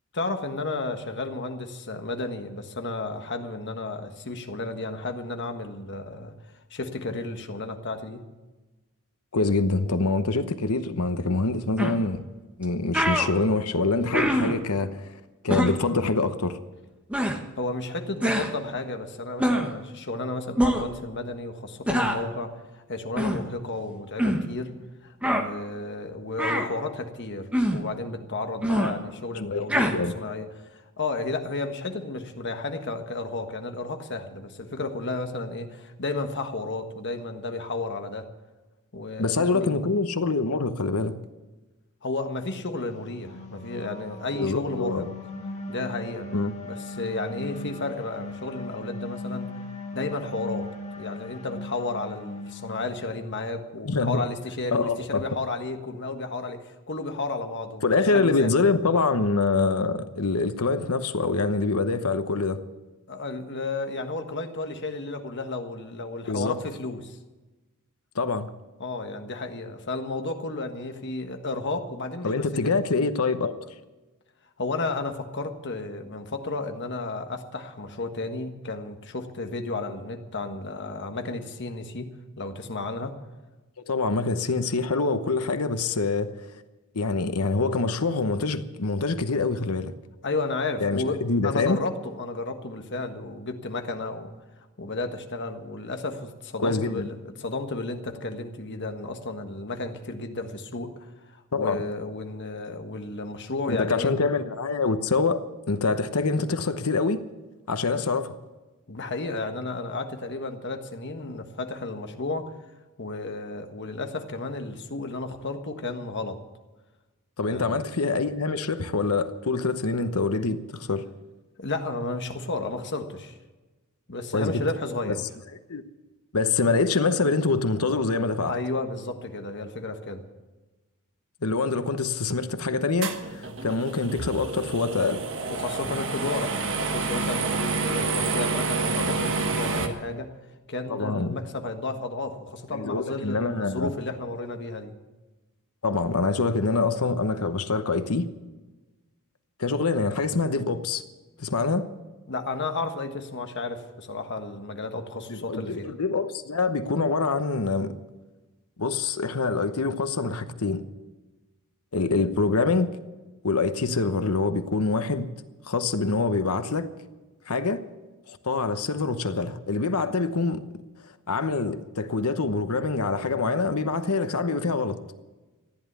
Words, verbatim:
تعرف ان انا شغال مهندس مدني، بس انا حابب ان انا اسيب الشغلانه دي. انا حابب ان انا اعمل شيفت كارير للشغلانه بتاعتي دي. كويس جدا. طب ما هو انت شفت كارير، ما انت كمهندس مثلا م- مش مش شغلانه وحشه، ولا انت حابب حاجه ك ك بتفضل حاجه اكتر؟ هو مش حته بفضل حاجه، بس انا مثلا الشغلانه مثلا بتاع المهندس المدني وخاصه في الموقع هي شغلانه مرهقه ومتعبه كتير و... و... وحواراتها كتير، وبعدين بتتعرض بقى لشغل مش مريحه المقاولات يعني. والصناعيه. اه هي لا هي مش حته مش مريحاني ك... كارهاق، يعني الارهاق سهل، بس الفكره كلها مثلا ايه، دايما فيها حوارات ودايما ده بيحور على ده، بس عايز اقول لك ان وفاهمني. كل الشغل مرهق، خلي بالك. هو ما فيش شغل مريح، ما في يعني اي بالظبط. شغل مرهق، ده حقيقة. مم. بس يعني ايه، في فرق بقى. شغل المقاولات ده مثلا دايما حوارات، يعني انت بتحور على الصناعيه اللي شغالين معاك، وبتحور على الاستشاري، والاستشاري بيحور اه. عليك، والمقاول بيحور عليك، كله بيحور على بعضه، في مفيش الاخر اللي حد ساكت. بيتظلم طبعا آه، ال- الكلاينت نفسه، او يعني اللي بيبقى دافع لكل ده. ال- يعني هو الكلاينت هو اللي شايل الليله كلها لو لو الحوارات في بالظبط. فلوس. طبعا. اه يعني دي حقيقه، فالموضوع كله يعني ايه، في ارهاق، وبعدين طب مش انت بس كده. اتجاهك لايه طيب اكتر؟ هو انا انا فكرت من فتره ان انا افتح مشروع تاني. كان شفت فيديو على النت عن عن مكنه السي ان سي، لو تسمع عنها. طبعا مكنه سي ان سي حلوه وكل حاجه، بس آه، يعني يعني هو كمشروع هو منتج منتج كتير قوي، خلي بالك. ايوه انا عارف، يعني مش حاجه جديده، وانا فاهم. جربته انا جربته بالفعل، وجبت مكنه و... وبدات اشتغل، وللاسف كويس اتصدمت جدا. بال... اتصدمت باللي انت اتكلمت بيه ده، ان اصلا المكن كتير جدا في السوق و... طبعا. وان والمشروع انت يعني عشان ايه. تعمل دعايه وتسوق انت هتحتاج ان انت تخسر كتير قوي عشان الناس تعرفك. بحقيقة يعني أنا أنا قعدت تقريبا ثلاث سنين فاتح المشروع و... وللأسف كمان السوق اللي أنا اخترته كان غلط. طب انت عملت آه، فيها اي هامش ربح، ولا طول ثلاث سنين انت اوريدي بتخسر؟ لا أنا مش خسارة، ما خسرتش، بس كويس هامش الربح جدا. صغير. بس بس ما لقيتش المكسب اللي انت كنت منتظره زي ما دفعت. أيوه بالظبط كده، هي الفكرة في كده. اللي هو انت لو كنت استثمرت في حاجه تانية كان ممكن تكسب اكتر في وقت اقل. وخاصة التجارة، كنت مثلا لو جبت تصنيع مكن من مكان تاني ولا أي حاجة، كان طبعا. المكسب هيتضاعف أضعاف، خاصة عايز مع اقول لك ظل ان الظروف انا اللي احنا مرينا بيها دي. طبعا انا عايز اقول لك ان انا اصلا انا ك- بشتغل كاي تي كشغلانه، يعني حاجه اسمها ديف اوبس، تسمع عنها؟ لا أنا أعرف الأي تي اس، مش عارف بصراحة المجالات أو التخصصات اللي فيها. الديف اوبس ده بيكون عباره عن، بص احنا الاي تي بينقسم لحاجتين: البروجرامينج والاي تي سيرفر، اللي هو بيكون واحد خاص بان هو بيبعت لك حاجه تحطها على السيرفر وتشغلها. اللي بيبعت ده بيكون عامل تكويداته وبروجرامينج على حاجه معينه بيبعتها لك، ساعات بيبقى فيها غلط.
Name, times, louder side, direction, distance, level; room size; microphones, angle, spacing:
voice 1, 0.1-6.3 6.7-8.2 17.6-24.7 25.0-38.2 38.9-39.7 42.0-45.0 45.7-46.3 46.6-49.5 49.9-50.7 51.0-58.5 63.1-67.2 68.8-72.8 74.6-82.1 82.4-83.2 90.2-94.3 94.8-104.1 108.9-112.5 113.0-116.4 117.5-117.8 121.6-123.4 124.1-125.2 128.4-130.2 135.5-140.3 140.7-144.9 152.3-155.9, left 3 dB, 55° left, 1.5 m, -32 dB
voice 2, 9.3-12.2 12.6-15.1 15.4-16.6 29.4-30.1 39.2-41.2 44.3-45.0 46.3-46.6 53.8-54.2 54.7-55.2 57.8-62.6 66.3-66.6 68.1-68.5 72.2-73.6 83.9-86.3 86.9-89.9 90.8-91.8 96.6-97.1 101.5-101.8 103.7-105.4 105.7-107.2 107.7-108.3 117.4-121.0 124.3-124.6 125.7-125.8 126.3-128.5 131.4-135.2 137.9-138.4 139.0-139.3 140.9-141.4 142.7-143.9 145.8-148.3 149.6-151.0 151.4-151.9 155.3-157.9 158.8-160.8 161.9-162.9 163.4-165.3 165.7-166.9 167.5-167.8 168.3-170.6 171.3-175.0, left 3 dB, 85° left, 1.0 m, -25 dB
sound 1, 11.8-12.0 12.6-12.7 12.9-13.3 14.1-14.6 15.5-15.8 17.1-17.4 18.2-18.5 19.4-19.7 20.6-20.9 21.9-22.2 23.2-23.4 24.2-24.4 25.2-25.5 26.4-26.7 27.5-27.8 28.6-28.9 29.7-29.9, equal, 5° right, 1.4 m, -24 dB
Ominous Horn, 42.9-53.4, left 2 dB, 30° left, 1.8 m, -38 dB
sound 2, 133.0-139.9, right 4 dB, 60° right, 1.5 m, -28 dB
14.5 x 10.5 x 8.1 m
head